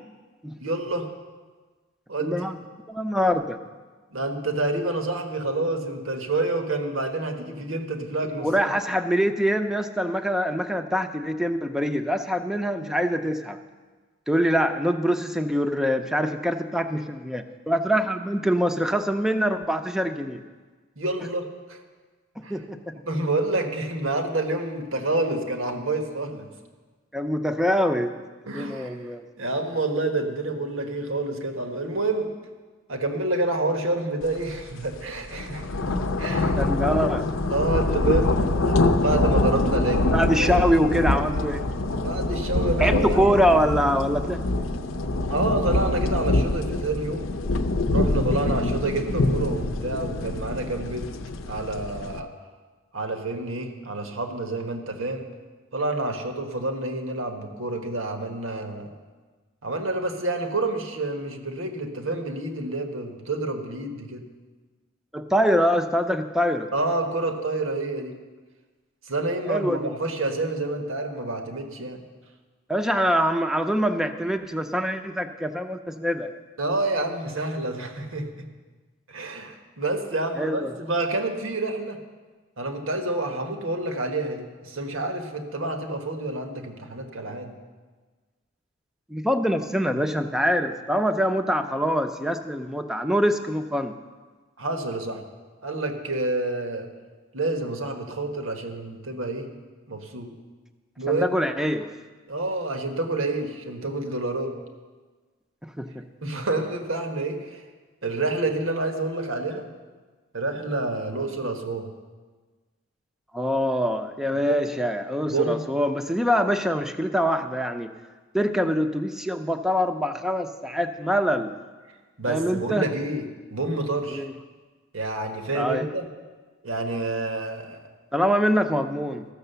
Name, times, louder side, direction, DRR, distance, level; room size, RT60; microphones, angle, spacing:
voice 1, 0.6-1.1 2.1-2.4 4.1-8.7 21.0-21.8 22.4-22.5 23.0-26.5 28.5-29.0 29.4-32.3 32.9-35.7 36.2-36.6 37.5-40.5 42.0-43.4 45.3-47.3 47.9-51.1 51.5-52.3 52.9-55.3 55.7-58.9 59.6-64.2 66.7-68.2 69.0-72.0 76.6-78.5 79.1-82.0 82.6-87.5 94.6-95.2 95.6-96.9 97.3-99.5 99.9-100.3 101.0-101.4 102.3-104.5 106.2-107.6 108.0-109.7 110.3-111.9 114.3-114.6 115.2-115.6 122.2-123.3 123.5-124.3 124.9-126.1 126.6-127.8, right 2 dB, 80° right, 5 dB, 1.4 m, -28 dB
voice 2, 2.2-2.5 2.9-3.6 8.4-13.6 14.3-20.4 22.4-22.9 27.1-28.1 28.4-29.2 36.6-37.3 40.1-41.7 42.8-44.6 65.1-66.7 69.5-69.9 72.7-76.3 80.4-80.7 89.1-93.9 101.1-101.9 105.6-106.0 113.3-117.9 118.3-121.5 122.3-122.9 124.1-124.3 125.5-125.9 128.1-129.2, equal, ahead, 7 dB, 0.5 m, -24 dB
Booming Thunder in Distance, 34.4-34.6 34.9-52.2, left 2 dB, 80° left, 0.6 m, -25 dB
14.0 x 6.7 x 6.8 m, 1.4 s
head